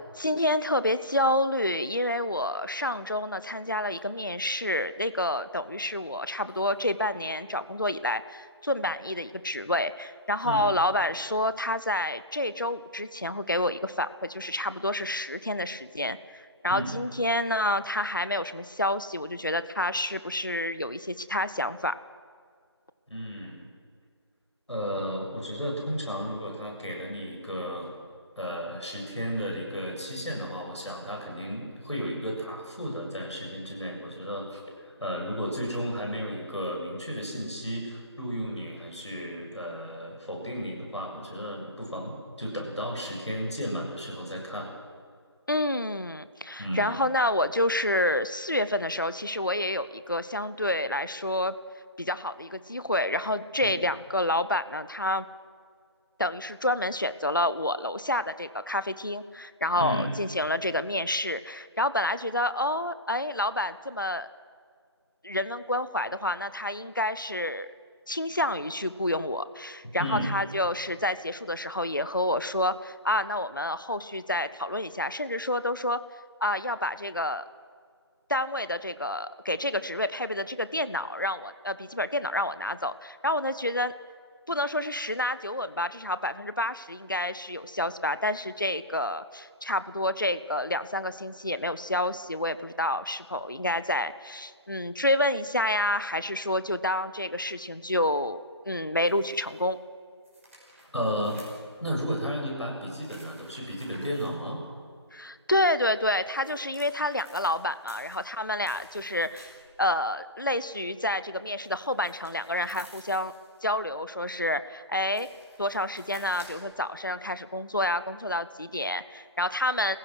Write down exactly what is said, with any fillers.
今天特别焦虑，因为我上周呢参加了一个面试，那个等于是我差不多这半年找工作以来最满意的一个职位。然后老板说他在这周五之前会给我一个反馈，就是差不多是十天的时间。然后今天呢他还没有什么消息，我就觉得他是不是有一些其他想法。嗯，呃，我觉得通常如果他给了你一个呃，十天的一个期限的话，我想他肯定会有一个答复的，在十天之内。我觉得，呃，如果最终还没有一个明确的信息录用你还是呃否定你的话，我觉得不妨就等到十天届满的时候再看。嗯，然后呢，我就是四月份的时候，其实我也有一个相对来说比较好的一个机会，然后这两个老板呢，他等于是专门选择了我楼下的这个咖啡厅，然后进行了这个面试。然后本来觉得哦，哎，老板这么人文关怀的话，那他应该是倾向于去雇佣我。然后他就是在结束的时候也和我说啊，那我们后续再讨论一下，甚至说都说啊要把这个单位的这个给这个职位配备的这个电脑让我呃笔记本电脑让我拿走。然后我呢觉得不能说是十拿九稳吧，至少百分之八十应该是有消息吧。但是这个差不多这个两三个星期也没有消息，我也不知道是否应该再嗯追问一下呀，还是说就当这个事情就嗯没录取成功。呃，那如果他让你把笔记本拿走，是笔记本电脑吗？对对对，他就是因为他两个老板嘛，然后他们俩就是呃类似于在这个面试的后半程，两个人还互相交流，说是哎多长时间呢？比如说早上开始工作呀，工作到几点？然后他们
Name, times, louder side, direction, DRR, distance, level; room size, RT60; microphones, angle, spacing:
voice 1, 0.1-22.0 45.5-51.5 52.0-55.3 56.2-64.3 65.2-67.7 68.1-76.0 76.4-77.4 78.3-83.9 84.5-99.8 105.1-113.3 113.6-115.3 115.6-120.0, left 1 dB, 45° left, 14 dB, 0.8 m, -29 dB
voice 2, 23.1-23.7 24.7-28.0 28.4-44.7 46.6-46.9 53.6-53.7 59.8-60.0 70.0-70.2 100.9-104.6, equal, 80° left, 0 dB, 7.3 m, -33 dB
sound 1, 99.0-99.6 100.2-101.9 103.0-104.3 105.9-109.8 111.6-113.6 114.6-114.7 115.0-116.7, right 1 dB, 30° right, 5.6 m, -52 dB
27.5 x 15.5 x 6.3 m, 2.1 s
figure-of-eight pair, 175°, 15 cm